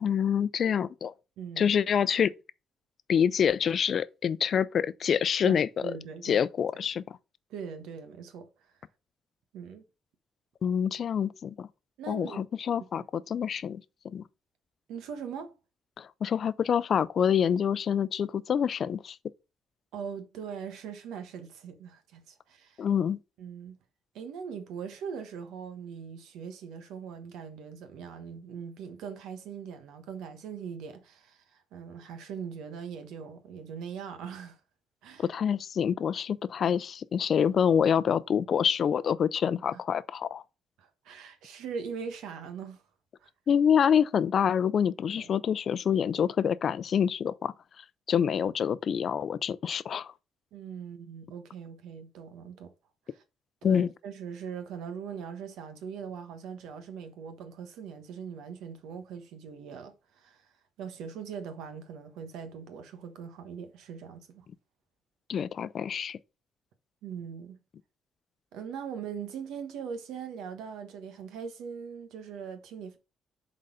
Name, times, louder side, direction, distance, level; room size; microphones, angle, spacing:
voice 1, 0.0-1.1 1.6-2.3 3.1-5.7 6.2-7.2 10.6-11.7 12.1-14.2 16.0-19.2 22.8-23.2 35.2-40.4 43.5-50.1 53.6-53.9 65.3-66.2, left 8 dB, 55° left, 0.4 m, -26 dB
voice 2, 1.4-1.8 5.4-6.4 7.5-8.5 9.5-9.8 12.0-12.5 12.9-13.0 14.9-15.5 19.9-22.8 23.4-23.8 24.1-34.6 35.0-35.3 39.7-39.8 40.8-42.8 43.2-43.3 45.2-45.3 50.5-52.7 53.1-53.2 53.6-60.4 60.8-64.5 67.0-67.6 68.5-73.0, right 7 dB, 90° right, 1.1 m, -41 dB
7.6 x 4.0 x 3.7 m
cardioid pair, 90°, 0 cm